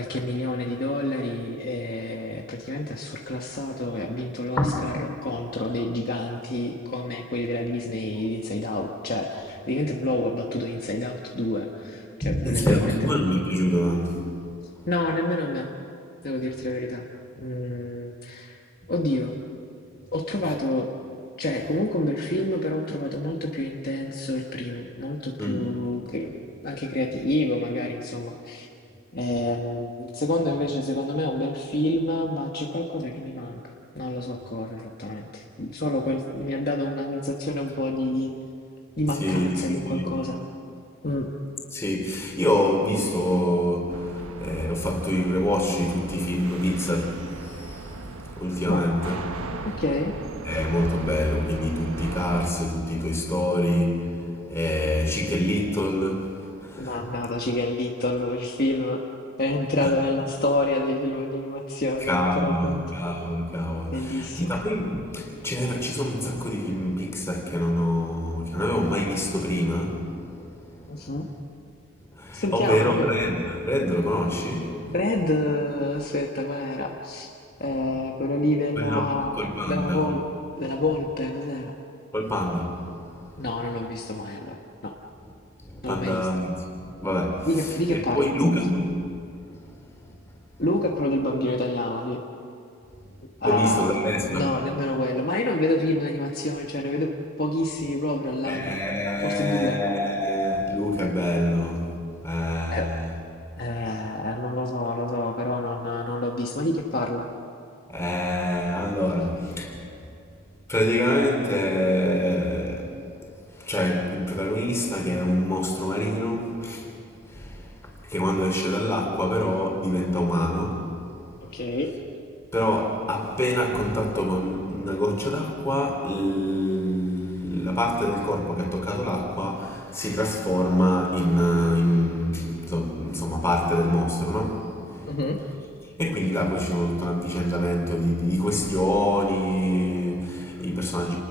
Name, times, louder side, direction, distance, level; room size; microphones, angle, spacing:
voice 1, 0.0-13.0 14.9-15.7 16.2-17.1 17.3-18.6 18.9-19.3 20.1-20.9 21.4-26.3 26.6-28.7 29.1-38.3 39.0-40.4 41.0-41.3 48.7-48.9 49.8-50.1 56.8-59.0 59.4-63.0 63.9-64.5 70.9-71.3 72.3-73.1 74.9-77.3 77.6-80.2 80.6-81.7 83.4-84.6 84.8-84.9 85.8-86.3 87.5-88.3 90.6-92.2 93.4-93.9 94.3-97.1 97.4-98.8 99.2-99.8 102.7-102.9 103.6-107.3 121.4-121.9 135.1-135.4, left 1 dB, 45° left, 1.4 m, -28 dB
voice 2, 12.2-14.2 25.4-25.6 39.2-40.1 41.7-49.2 50.4-57.0 59.8-59.9 62.0-71.1 72.2-75.0 78.8-79.1 79.4-80.0 82.1-83.4 85.6-86.6 87.0-88.9 89.5-89.6 93.4-94.5 98.4-101.9 102.2-103.1 107.9-109.8 110.7-112.9 113.2-116.9 117.2-120.9 122.5-135.2 136.0-141.2, left 1 dB, 10° left, 3.6 m, -26 dB
sound 1, 43.9-52.5, right 3 dB, 85° right, 1.2 m, -37 dB
29.0 x 20.0 x 6.4 m
head